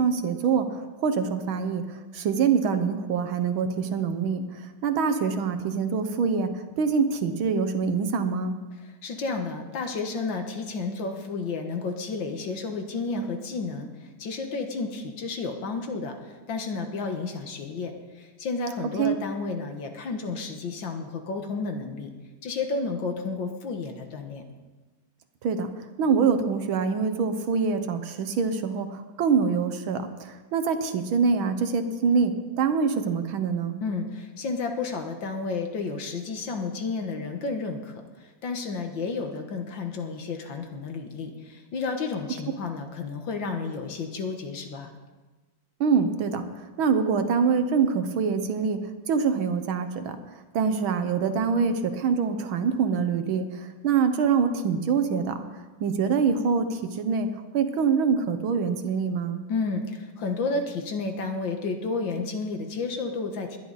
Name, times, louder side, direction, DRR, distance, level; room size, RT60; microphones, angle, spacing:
voice 1, 0.0-6.5 6.8-8.6 19.0-19.2 25.4-25.7 26.0-33.8 45.8-46.5 46.8-48.8 49.1-50.2 50.5-55.4 55.8-57.3 57.5-59.4, right 5 dB, 70° right, 9 dB, 1.7 m, -25 dB
voice 2, 9.0-22.1 22.4-24.4 33.8-38.0 38.4-44.9 59.5-63.6, left 4 dB, 65° left, 5 dB, 2.0 m, -31 dB
20.5 x 11.0 x 4.0 m, 1.2 s
omnidirectional pair, 2.3 m